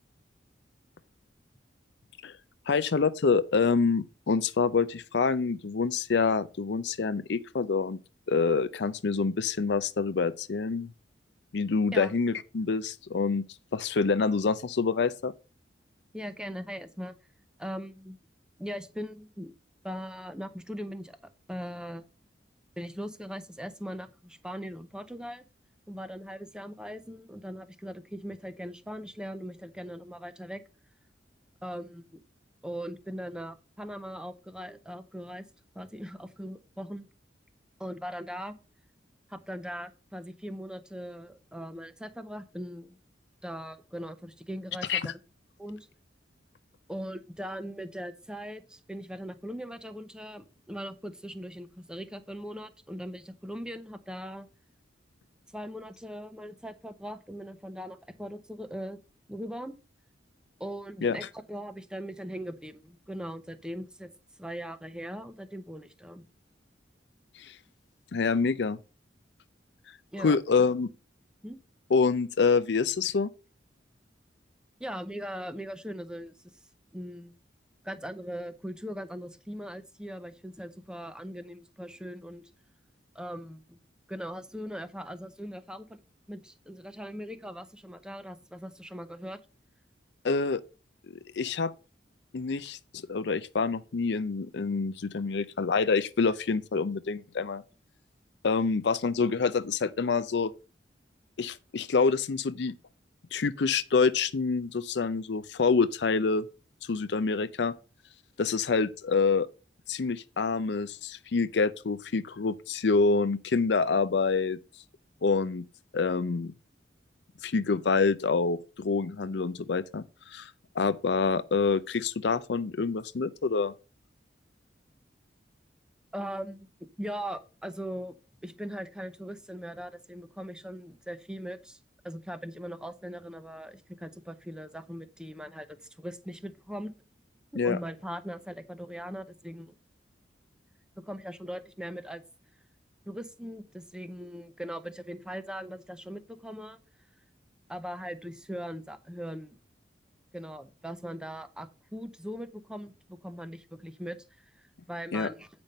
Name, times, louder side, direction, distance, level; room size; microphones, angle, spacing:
voice 1, 2.7-8.0 8.3-10.9 11.5-13.5 13.7-15.3 44.9-45.1 61.0-61.2 67.4-67.5 68.1-68.8 70.2-70.9 71.9-73.3 90.2-90.6 91.4-91.7 92.3-92.8 93.1-97.6 98.4-100.5 101.4-102.8 103.3-106.5 106.8-107.7 108.4-109.5 109.9-114.6 115.2-115.7 115.9-116.5 117.4-120.5 120.8-123.7 137.6-137.8 155.1-155.3, left 4 dB, 65° left, 0.5 m, -26 dB
voice 2, 16.1-17.2 17.6-18.2 18.6-19.5 19.8-21.2 21.5-22.1 22.8-25.4 25.9-30.6 31.6-32.2 32.6-35.5 35.7-37.1 37.8-38.5 39.3-43.0 43.4-45.1 45.6-45.8 46.9-54.5 55.5-59.0 59.3-59.8 60.6-64.1 64.4-66.2 70.1-70.4 71.4-71.6 74.8-76.3 76.9-77.4 77.8-82.5 83.1-83.8 84.1-86.0 86.3-89.4 126.1-126.7 127.0-128.2 128.4-131.8 132.0-136.9 137.6-139.7 141.0-142.2 143.1-146.8 147.7-149.6 150.3-155.5, equal, 5° right, 0.7 m, -40 dB
8.9 x 5.3 x 5.3 m
head